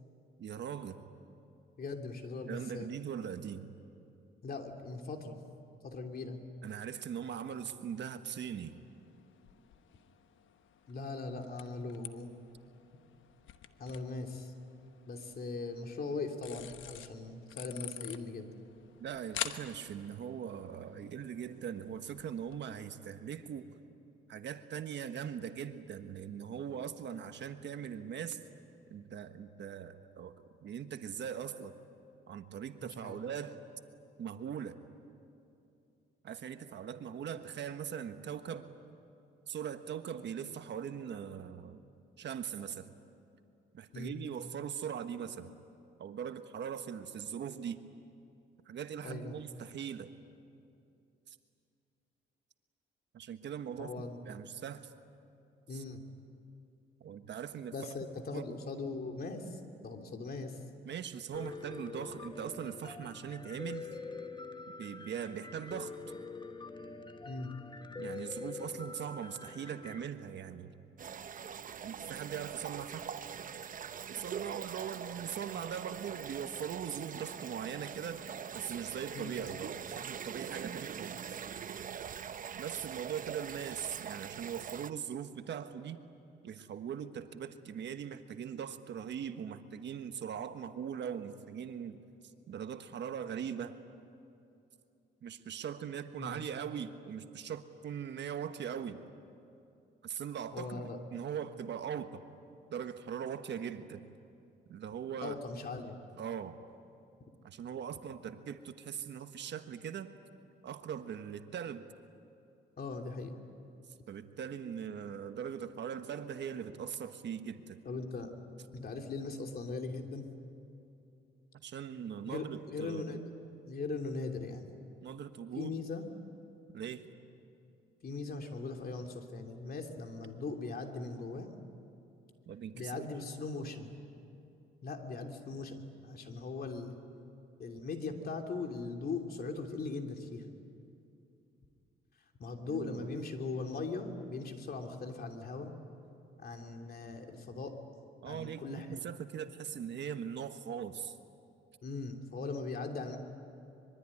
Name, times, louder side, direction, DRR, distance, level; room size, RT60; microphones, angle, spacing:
voice 1, 0.4-1.1 2.5-3.7 6.6-8.8 19.0-23.7 24.3-28.4 28.9-30.4 30.6-31.8 32.3-33.6 34.2-34.8 36.2-38.7 39.5-41.8 42.2-42.9 43.7-45.5 46.0-47.8 48.6-50.2 51.3-51.4 53.1-54.9 55.7-55.8 57.0-57.7 58.3-58.5 60.8-63.9 64.8-66.2 68.0-70.8 71.8-73.1 74.1-78.3 78.5-81.4 82.5-86.0 86.4-92.0 92.5-93.8 95.2-99.0 100.0-102.2 102.7-104.1 104.7-105.4 106.2-106.6 107.4-110.1 110.6-111.8 114.1-117.8 121.6-123.2 125.0-125.7 126.7-127.0 132.5-133.1 142.7-143.1 148.2-151.2, right 8 dB, 65° right, 9 dB, 1.4 m, -41 dB
voice 2, 1.8-2.9 4.4-5.4 5.8-6.4 10.9-12.3 13.8-14.5 15.1-18.5 32.8-33.2 43.9-44.1 49.0-49.3 53.8-54.2 55.7-56.0 57.7-60.6 67.2-67.5 79.1-79.4 96.2-96.4 100.5-101.0 105.2-106.0 112.8-113.3 117.8-118.3 118.7-120.3 122.3-123.2 123.7-124.7 125.5-126.1 128.0-131.5 132.7-133.9 134.8-137.0 137.6-140.4 142.4-145.7 146.4-147.7 148.3-149.0 151.8-153.2, left 3 dB, 50° left, 3 dB, 3.1 m, -40 dB
sound 1, 8.5-22.6, left 10 dB, 75° left, 1.2 m, -48 dB
Piano, 61.3-70.1, left 4 dB, 25° left, 1.4 m, -45 dB
sound 2, 71.0-84.9, right 7 dB, 45° right, 0.7 m, -43 dB
25.0 x 23.0 x 9.9 m, 2.7 s
cardioid pair, 90°, 20 cm